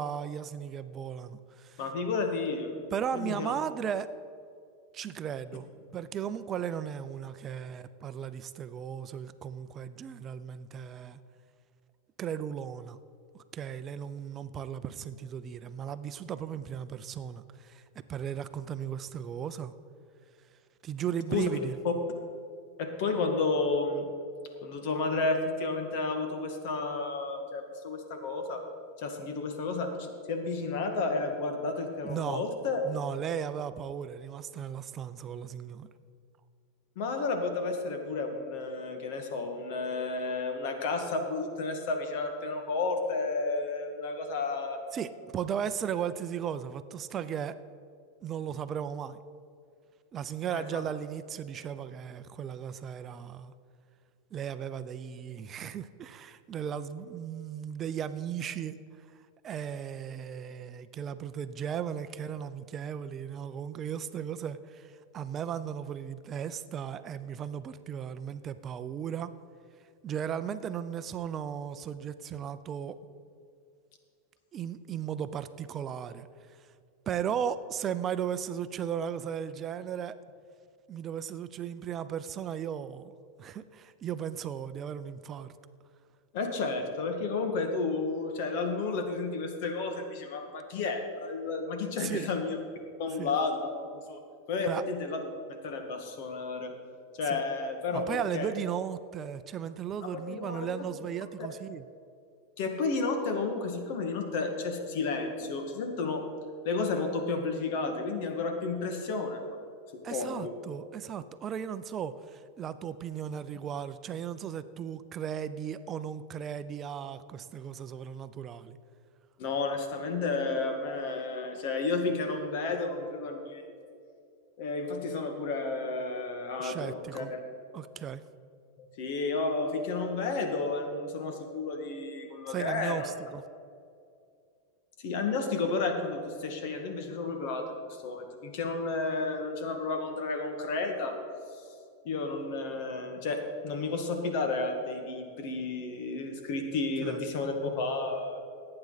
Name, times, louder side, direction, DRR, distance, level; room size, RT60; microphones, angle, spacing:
voice 1, 0.0-1.8 2.9-4.1 4.9-5.7 5.9-11.2 12.2-13.0 13.3-17.8 18.1-19.7 20.8-21.8 32.0-32.4 32.8-35.9 44.9-47.6 48.2-49.2 50.1-53.5 54.3-58.8 59.4-69.3 70.0-73.0 74.5-76.3 77.1-80.2 80.9-83.1 83.4-85.5 92.0-92.3 93.2-93.4 94.6-94.8 97.2-97.4 97.9-101.8 110.0-118.8 126.6-127.3 127.7-128.2 132.5-133.4 147.0-147.2, right 8 dB, 30° right, 12 dB, 0.5 m, -36 dB
voice 2, 1.8-2.8 3.1-3.5 21.3-21.4 21.8-21.9 22.8-24.1 24.6-28.6 29.0-32.8 37.0-44.8 50.5-50.8 86.3-92.6 93.0-94.2 94.5-96.7 97.2-98.5 100.1-100.9 101.4-101.5 102.6-106.2 106.6-109.4 110.1-110.5 119.4-123.6 124.6-127.4 128.8-133.1 135.0-141.1 142.0-148.4, left 3 dB, 60° left, 5 dB, 1.8 m, -32 dB
18.0 x 8.7 x 4.1 m, 2.4 s
supercardioid pair, 125°, 0 cm